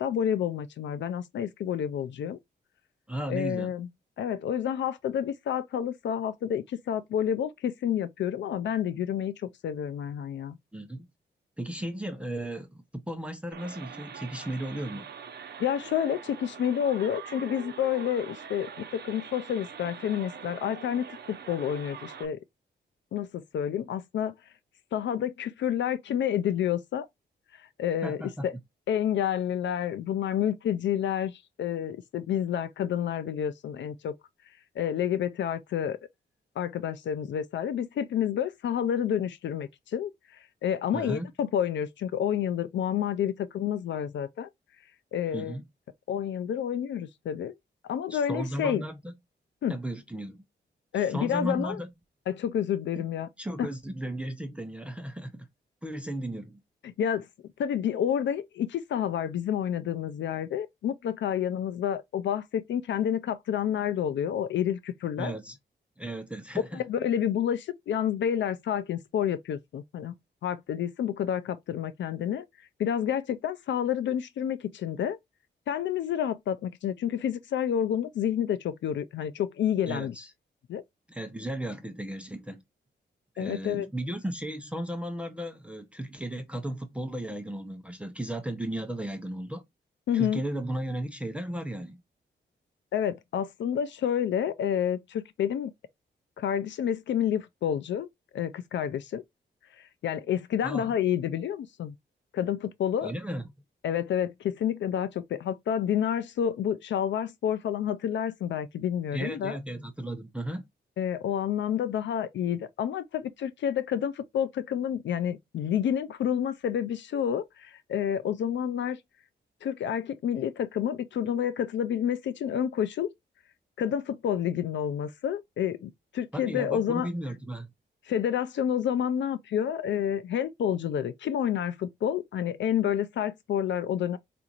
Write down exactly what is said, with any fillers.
hatta voleybol maçım var. Ben aslında eski voleybolcuyum. Ha, ne güzel. Ee, evet, o yüzden haftada bir saat halı saha, haftada iki saat voleybol kesin yapıyorum ama ben de yürümeyi çok seviyorum Erhan ya. Hı hı. Peki şey diyeceğim, e, futbol maçları nasıl geçiyor? Çekişmeli oluyor mu? Ya şöyle çekişmeli oluyor. Çünkü biz böyle işte bir takım sosyalistler, feministler, alternatif futbol oynuyoruz işte nasıl söyleyeyim? Aslında sahada küfürler kime ediliyorsa e, işte engelliler, bunlar mülteciler, e, işte bizler, kadınlar biliyorsun en çok e, L G B T artı arkadaşlarımız vesaire. Biz hepimiz böyle sahaları dönüştürmek için e, Hı ama iyi de hı. top oynuyoruz. Çünkü on yıldır Muamma diye bir takımımız var zaten. Hı E, hı. on yıldır oynuyoruz tabii. Ama böyle Son şey, zamanlarda, hı, ha, buyur dinliyorum. e, Son biraz ama zamanlarda ay çok özür dilerim ya. çok özür dilerim gerçekten ya. Buyur seni dinliyorum. Ya s- tabii bir orada iki saha var bizim oynadığımız yerde. Mutlaka yanımızda o bahsettiğin kendini kaptıranlar da oluyor. O eril küfürler. Evet. Evet, evet. Oraya böyle bir bulaşıp yalnız beyler sakin spor yapıyorsunuz. Hani harp de değilsin bu kadar kaptırma kendini. Biraz gerçekten sahaları dönüştürmek için de kendimizi rahatlatmak için de. Çünkü fiziksel yorgunluk zihni de çok yoruyor. Hani çok iyi gelen bir Evet. şey. Evet, güzel bir aktivite gerçekten. Evet Ee, evet. biliyorsun şey son zamanlarda e, Türkiye'de kadın futbol da yaygın olmaya başladı ki zaten dünyada da yaygın oldu. Hı hı. Türkiye'de de buna yönelik şeyler var yani. Evet aslında şöyle e, Türk benim kardeşim eski milli futbolcu e, kız kardeşim. Yani eskiden Aa, daha iyiydi biliyor musun? Kadın futbolu öyle mi? evet evet kesinlikle daha çok hatta Dinar Su bu Şalvar Spor falan hatırlarsın belki bilmiyorum Evet, da evet, evet, hatırladım. Hı hı. e, o anlamda daha iyiydi. Ama tabii Türkiye'de kadın futbol takımın yani liginin kurulma sebebi şu e, o zamanlar Türk erkek milli takımı bir turnuvaya katılabilmesi için ön koşul kadın futbol liginin olması. E, Hadi Türkiye'de ya, o bak bunu zaman bilmiyordum ben. federasyon o zaman ne yapıyor? E, handbolcuları kim oynar futbol? Hani en böyle sert sporlar o dönem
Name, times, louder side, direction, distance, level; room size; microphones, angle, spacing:
voice 1, 0.0-2.4 3.3-3.9 4.2-10.6 15.6-22.4 23.1-24.3 24.9-27.1 27.5-28.2 28.4-28.5 28.9-34.1 34.8-36.0 36.6-44.5 45.1-45.5 46.1-47.5 47.8-48.8 49.6-49.7 50.9-51.8 52.3-53.3 53.6-53.7 56.8-57.3 57.6-65.3 66.7-70.1 70.4-72.5 72.8-75.2 75.7-80.2 80.7-80.8 83.4-83.9 90.1-90.4 92.9-95.7 96.4-98.1 98.3-99.2 99.8-101.9 102.3-103.1 103.8-109.6 111.0-119.0 119.6-123.1 123.8-127.1 128.1-134.2, left 9 dB, 75° left, 0.4 m, -29 dB
voice 2, 3.1-3.7 10.7-11.1 11.6-15.1 28.0-28.5 40.9-41.3 45.3-45.6 48.1-49.1 49.7-50.4 50.9-51.9 52.9-53.0 53.4-55.5 55.8-56.6 65.2-65.6 66.0-66.8 79.9-80.3 81.1-82.6 83.3-89.6 90.1-92.0 100.6-100.9 103.0-103.5 109.1-110.7 126.3-127.7, right 1 dB, 5° right, 0.6 m, -35 dB
sound 1, 13.5-22.3, right 6 dB, 60° right, 0.8 m, -44 dB
4.8 x 2.5 x 2.8 m
wide cardioid pair, 125°, 19 cm